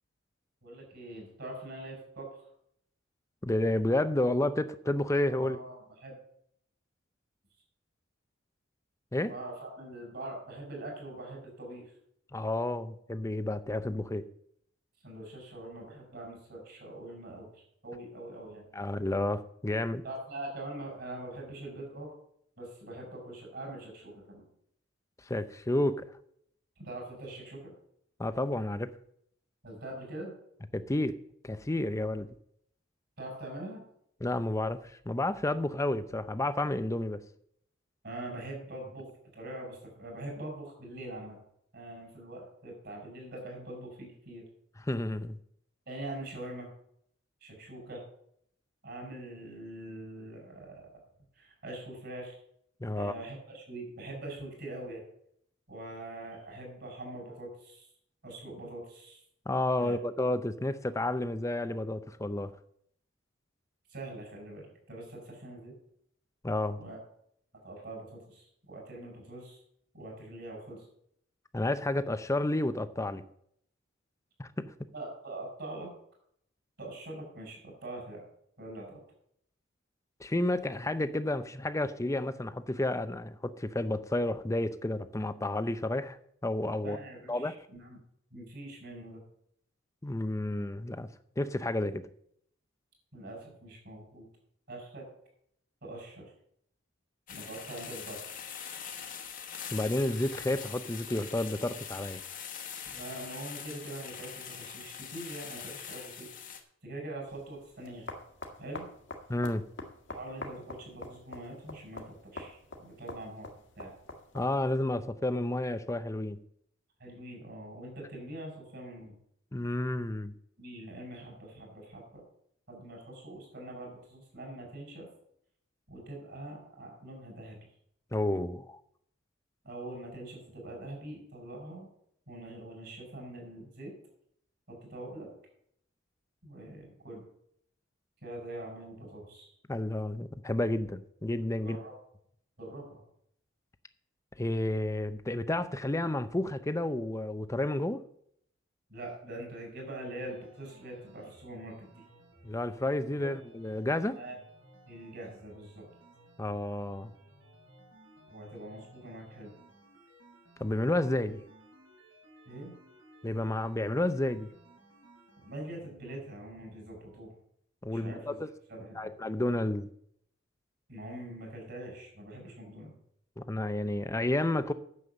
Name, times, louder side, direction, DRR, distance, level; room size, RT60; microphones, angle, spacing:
voice 1, 0.6-2.5 5.3-6.1 9.3-11.9 15.0-18.7 20.0-22.1 22.6-24.5 26.8-27.7 29.6-30.3 33.2-33.8 38.0-41.4 41.7-44.4 45.9-46.7 47.4-48.0 48.8-51.0 51.3-52.4 52.9-55.0 55.7-57.9 58.2-59.2 59.8-60.0 63.9-65.7 66.8-67.0 67.6-69.6 69.9-70.9 74.9-75.9 76.8-78.2 78.6-79.0 86.8-88.0 88.3-89.2 93.1-94.3 94.7-95.1 95.8-96.3 97.3-98.2 102.9-106.3 106.8-108.1 108.6-108.8 110.1-113.9 117.0-119.2 120.6-122.2 122.7-125.1 125.9-127.6 129.6-131.9 132.3-133.9 134.7-135.3 136.4-137.2 138.2-139.5 141.6-141.9 142.6-143.0 148.9-152.0 153.2-153.3 154.2-154.4 154.9-155.9 158.3-159.5 162.5-162.7 165.4-167.3 167.9-168.4 168.7-169.1 170.9-172.9, right 1 dB, 60° right, 0 dB, 5.5 m, -43 dB
voice 2, 3.4-5.6 9.1-9.3 12.3-14.2 18.7-20.0 25.3-26.1 28.2-28.9 30.7-31.1 31.4-32.3 34.2-37.2 44.9-45.4 52.8-53.1 59.5-62.5 66.4-66.8 71.5-73.2 74.4-74.7 80.2-86.2 86.4-87.0 87.3-87.5 90.0-91.1 91.4-92.0 99.7-102.2 109.3-109.6 114.3-116.4 119.5-120.3 128.1-128.8 139.7-141.8 144.4-148.0 152.4-154.2 156.4-157.1 160.6-161.4 163.2-164.5 167.8-168.5 169.0-169.9 173.4-174.7, left 1 dB, 15° left, 12 dB, 0.6 m, -31 dB
Pouring water into a hot saucepan, 97.3-106.6, left 8 dB, 45° left, 1.3 m, -43 dB
sound 1, 107.3-114.6, left 2 dB, 65° left, 1.8 m, -46 dB
sound 2, 150.2-167.2, right 1 dB, 80° right, 4.9 m, -59 dB
9.8 x 7.0 x 6.9 m, 0.69 s
head